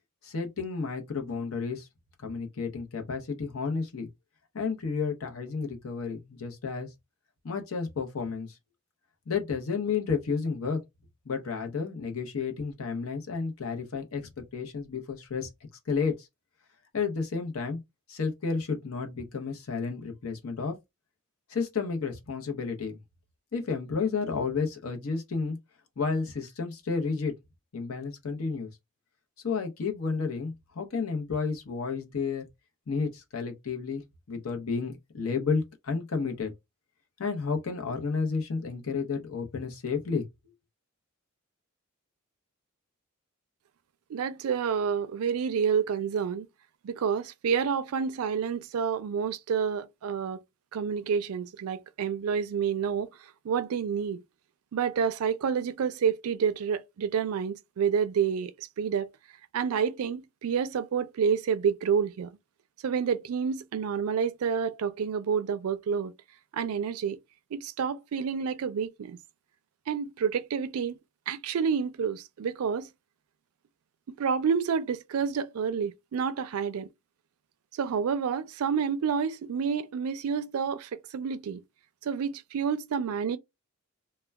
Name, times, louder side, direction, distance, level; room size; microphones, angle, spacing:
voice 1, 0.2-1.9 2.2-4.1 4.5-6.9 7.4-8.5 9.3-10.8 11.3-14.2 14.5-15.5 15.9-16.1 16.9-17.8 18.1-20.8 21.5-23.0 23.5-25.6 26.0-27.3 27.7-28.7 29.4-32.4 32.9-36.5 37.2-40.2, left 5 dB, 70° left, 0.7 m, -31 dB
voice 2, 44.1-46.5 46.8-50.4 50.7-53.1 53.4-54.2 54.7-59.1 59.5-62.3 62.8-66.1 66.5-67.2 67.5-69.2 69.9-71.0 71.3-72.9 74.1-76.9 77.7-81.6 82.0-83.4, right 6 dB, 85° right, 0.4 m, -29 dB
2.2 x 2.1 x 3.3 m
head